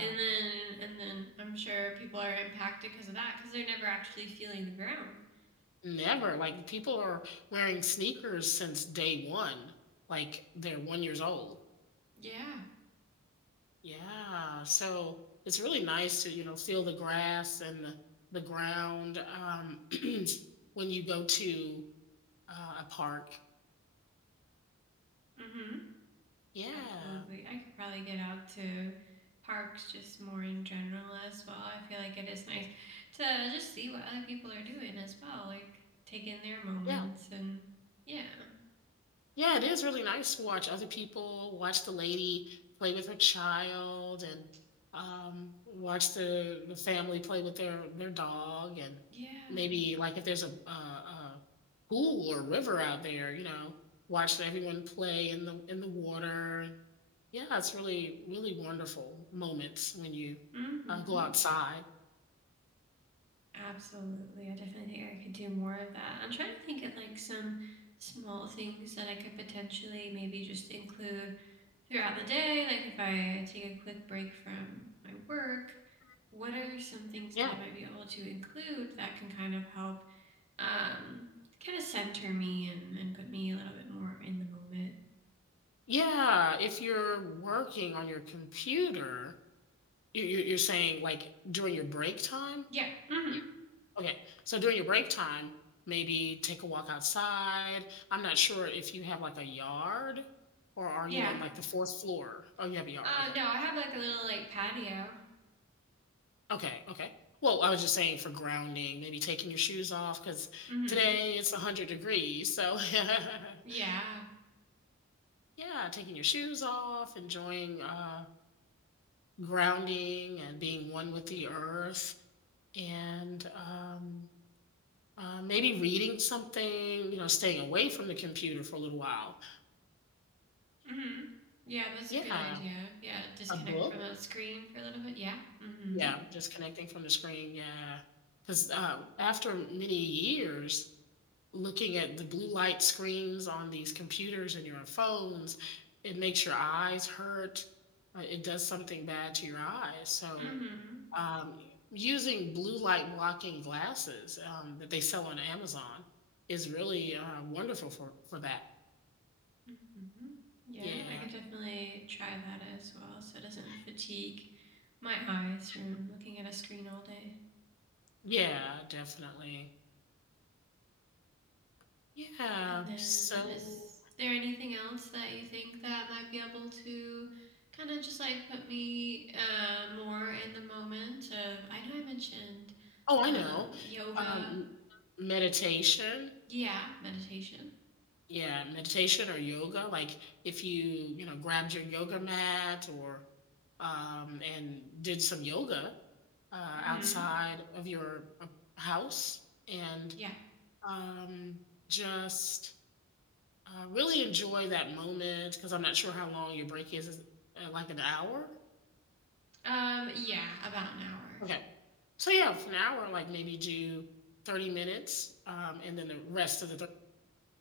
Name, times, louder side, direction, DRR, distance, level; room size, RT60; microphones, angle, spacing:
voice 1, 0.0-5.2 12.2-12.6 25.4-25.8 26.7-29.1 29.4-35.6 36.1-37.6 38.1-38.5 49.1-49.7 60.5-61.3 63.5-71.6 71.9-76.0 76.3-81.3 81.6-84.9 92.7-93.4 101.1-101.4 103.0-105.2 110.7-111.1 113.6-114.3 130.8-131.3 131.7-136.1 150.4-151.0 159.7-160.3 160.7-167.3 172.6-173.7 174.2-184.5 186.5-187.7 196.7-197.2 200.2-200.3 209.6-211.5, right 2 dB, 30° right, 1 dB, 1.2 m, -40 dB
voice 2, 5.8-9.7 10.1-11.6 13.8-15.1 15.5-17.9 18.3-20.4 20.8-21.8 22.5-23.4 26.5-27.3 36.9-37.1 39.4-44.4 44.9-49.0 49.5-51.4 51.9-53.7 54.1-56.8 57.3-60.4 60.9-61.8 76.1-76.2 77.3-77.6 85.9-89.3 90.1-92.6 94.0-95.5 95.9-100.2 100.8-103.2 106.5-107.1 107.4-113.8 115.6-118.3 119.4-122.1 122.7-124.3 125.2-129.6 132.1-132.6 133.5-133.9 135.9-138.0 138.5-140.9 141.5-147.7 148.1-150.5 151.1-156.0 156.5-158.6 160.8-161.3 163.7-163.8 168.2-169.7 172.2-173.9 183.1-184.7 185.2-186.3 188.3-193.2 193.8-195.9 196.5-198.5 198.8-199.4 199.7-200.1 200.8-201.6 201.9-202.7 203.7-207.2 207.5-208.5 211.4-211.6 212.2-214.0 214.5-216.9, left 5 dB, 65° left, 11 dB, 0.6 m, -35 dB
13.0 x 5.0 x 2.7 m, 1.1 s
head